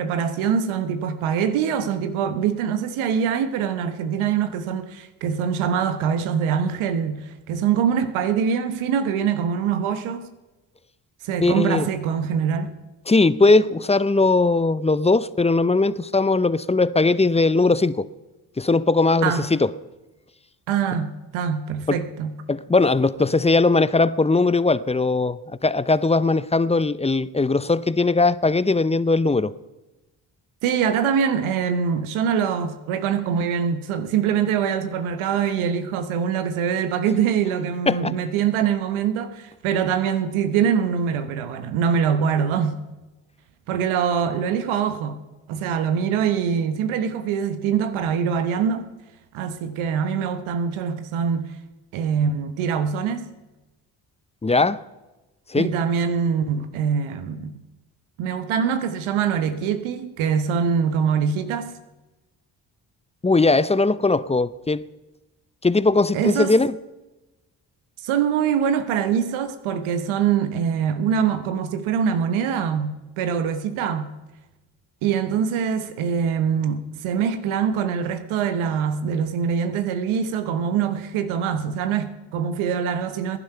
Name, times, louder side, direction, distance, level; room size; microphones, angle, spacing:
voice 1, 0.0-10.3 11.2-12.7 19.2-19.5 20.7-22.3 30.6-42.8 43.7-45.2 45.5-48.8 49.3-51.5 51.9-53.3 55.6-57.6 58.2-61.8 66.1-66.5 68.0-74.1 75.0-83.4, right 7 dB, 75° right, 1.1 m, -24 dB
voice 2, 11.4-11.9 13.1-18.1 18.6-19.7 21.9-22.0 22.5-29.5 37.9-38.1 54.4-54.8 55.5-55.7 63.2-64.9 65.6-66.7, left 3 dB, 15° left, 0.6 m, -19 dB
20.5 x 11.0 x 5.7 m
hypercardioid pair, 40°, 49 cm